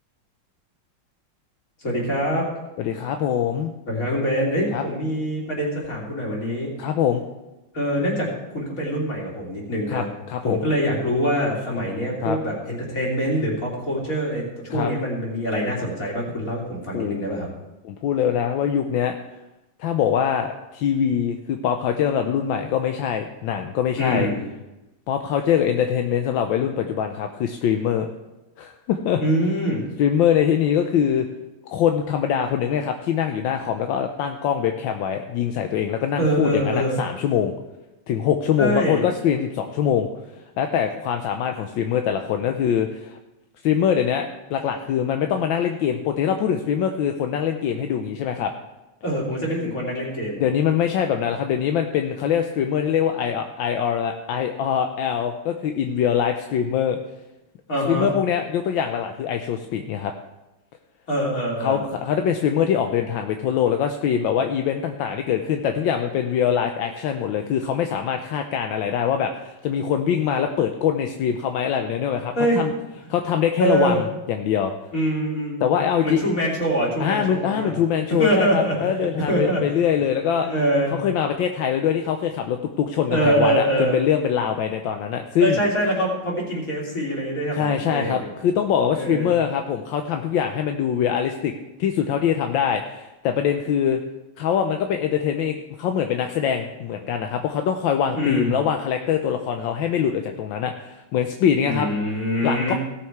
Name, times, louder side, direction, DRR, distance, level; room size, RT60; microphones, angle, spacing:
voice 1, 1.8-2.5 3.9-6.7 7.7-10.1 10.4-17.5 24.0-24.4 29.2-29.8 36.2-37.0 38.6-39.0 49.0-50.4 57.7-58.1 61.1-61.8 72.4-72.6 73.6-74.0 74.9-75.7 76.0-77.7 78.1-78.9 79.2-79.6 80.4-80.9 83.1-84.0 85.4-88.3 88.9-89.3 98.2-98.6 101.7-102.7, right 1 dB, 45° left, -3 dB, 3.5 m, -24 dB
voice 2, 2.8-3.7 4.7-4.8 6.8-7.2 9.9-10.6 12.2-12.4 14.7-14.9 16.9-17.2 17.8-19.1 19.8-24.3 25.1-28.1 28.6-29.2 30.0-31.3 31.7-37.5 38.1-40.1 40.6-43.2 43.6-48.5 50.4-57.0 57.9-60.1 61.6-72.7 73.1-74.7 75.6-76.2 77.0-80.5 81.0-85.6 87.6-91.5 91.8-94.0 94.4-101.9 102.4-102.7, left 8 dB, 80° left, 5 dB, 1.4 m, -23 dB
17.0 x 7.0 x 4.7 m, 1.0 s
omnidirectional pair, 2.1 m